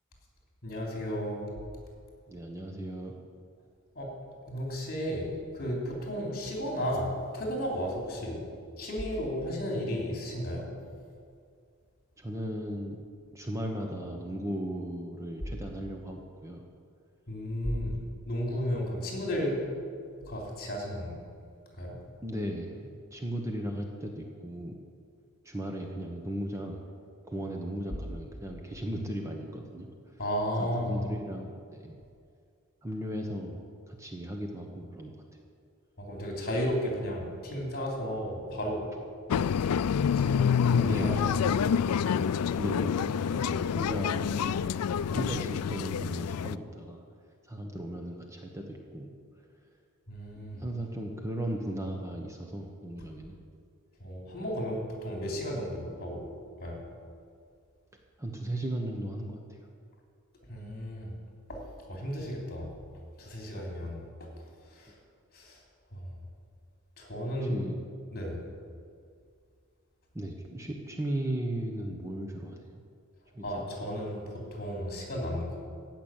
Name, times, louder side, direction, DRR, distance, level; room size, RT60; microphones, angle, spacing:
voice 1, 0.6-1.5 3.9-4.1 4.5-8.4 8.8-10.7 17.3-18.0 18.2-19.7 20.3-21.1 21.8-22.0 30.2-31.0 36.0-38.9 40.1-41.5 50.1-50.6 54.0-56.3 56.6-56.8 60.5-61.1 61.5-61.6 61.9-62.7 63.2-64.0 64.7-64.9 65.3-65.6 65.9-66.0 67.0-67.5 68.1-68.4 73.4-75.6, equal, 45° left, -1 dB, 3.3 m, -33 dB
voice 2, 2.3-3.1 12.2-13.0 13.3-16.6 22.2-24.8 25.4-26.8 27.3-30.1 30.6-32.0 32.8-33.6 33.9-35.2 40.8-41.4 42.6-44.7 45.1-47.0 47.5-49.1 50.6-53.4 55.3-55.4 58.2-59.7 67.4-67.8 70.1-72.8 73.3-73.8, right 1 dB, 15° right, 2 dB, 1.0 m, -36 dB
sound 1, 39.3-46.5, left 7 dB, 85° left, 0.4 m, -27 dB
15.5 x 6.0 x 8.8 m, 2.2 s
head